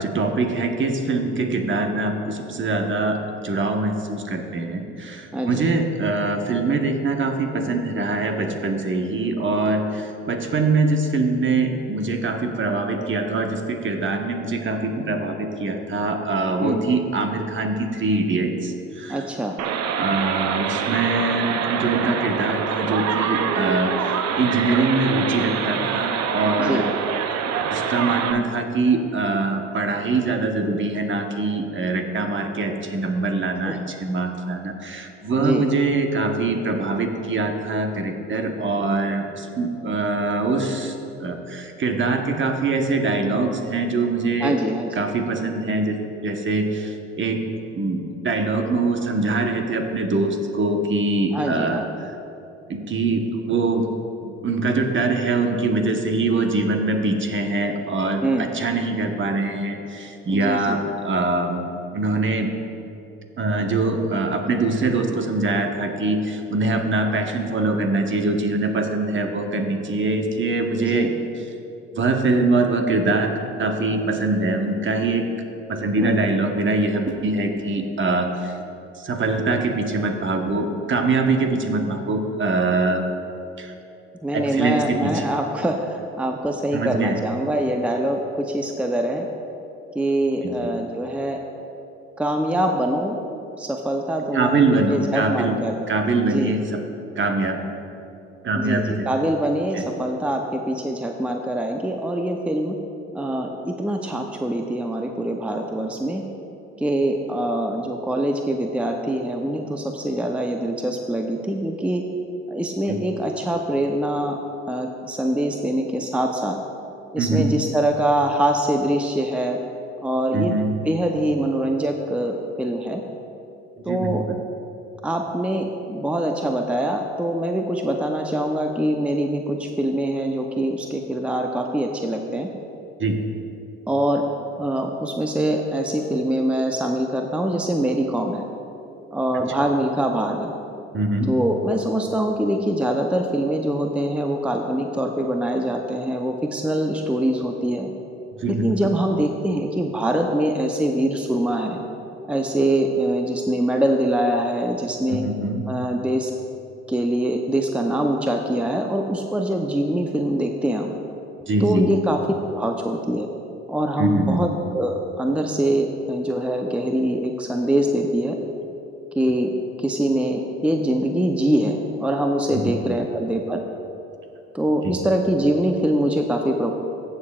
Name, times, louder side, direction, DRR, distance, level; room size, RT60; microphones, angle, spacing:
voice 1, 0.0-19.2 20.0-24.1 24.4-26.9 27.7-40.9 41.2-44.5 45.0-47.4 47.7-52.1 52.7-53.9 54.2-62.5 63.4-71.1 71.9-73.3 73.6-75.2 75.7-78.5 79.0-83.0 83.6-83.7 84.3-85.2 86.7-87.2 90.4-90.7 94.3-95.6 95.9-96.8 97.2-97.7 98.4-99.1 99.7-99.9 112.9-113.0 117.2-117.5 120.3-120.7 123.9-124.4 133.0-133.2 140.9-141.3 148.4-148.7 155.1-155.7 161.5-161.9 164.0-164.4 172.5-173.0 174.8-175.0, right 3 dB, 40° right, 4 dB, 1.1 m, -23 dB
voice 2, 5.3-5.6 16.6-16.8 19.1-19.6 26.6-26.9 33.7-33.8 35.4-35.7 44.4-44.9 51.3-51.9 58.2-58.5 60.3-60.8 70.8-71.1 76.0-76.2 84.2-89.3 89.9-91.4 92.2-93.2 93.6-95.8 96.3-96.5 98.5-102.8 103.1-106.2 106.8-112.0 112.5-114.4 114.7-116.6 117.1-119.6 120.0-123.0 123.9-124.2 125.0-132.5 133.9-134.2 134.6-138.4 139.1-140.5 141.3-147.9 148.4-151.8 152.3-155.3 155.7-156.3 156.9-161.0 161.6-162.2 162.5-163.3 163.7-164.5 164.7-168.4 169.2-169.5 169.8-173.6 174.5-176.7, right 1 dB, 5° right, 3 dB, 0.6 m, -24 dB
sound 1, 19.6-28.3, right 7 dB, 60° right, 0.6 m, -25 dB
15.0 x 6.8 x 2.4 m, 2.8 s
hypercardioid pair, 60°, 30 cm